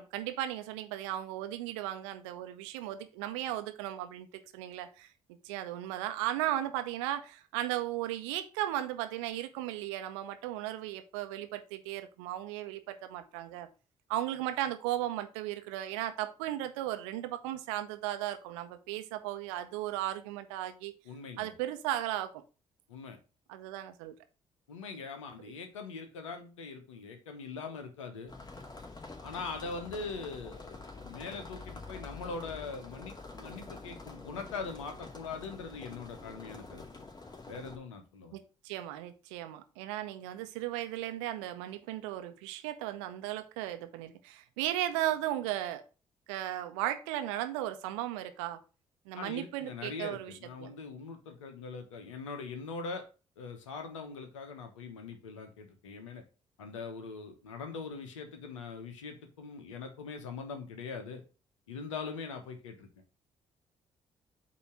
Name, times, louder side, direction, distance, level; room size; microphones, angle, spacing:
voice 1, 0.0-4.3 4.5-5.1 5.4-13.7 14.1-20.9 21.4-22.4 23.5-24.1 38.3-45.8 46.3-48.6 49.1-50.3 50.6-50.7, right 13 dB, 70° right, 0.8 m, -36 dB
voice 2, 21.0-21.5 22.9-23.2 24.7-28.3 29.2-37.1 37.5-38.4 49.1-53.1 53.4-56.2 56.6-61.2 61.7-62.9, left 4 dB, 75° left, 1.1 m, -42 dB
sound 1, 28.3-37.8, left 3 dB, 25° left, 2.2 m, -47 dB
8.4 x 3.0 x 5.9 m
figure-of-eight pair, 45°, 16 cm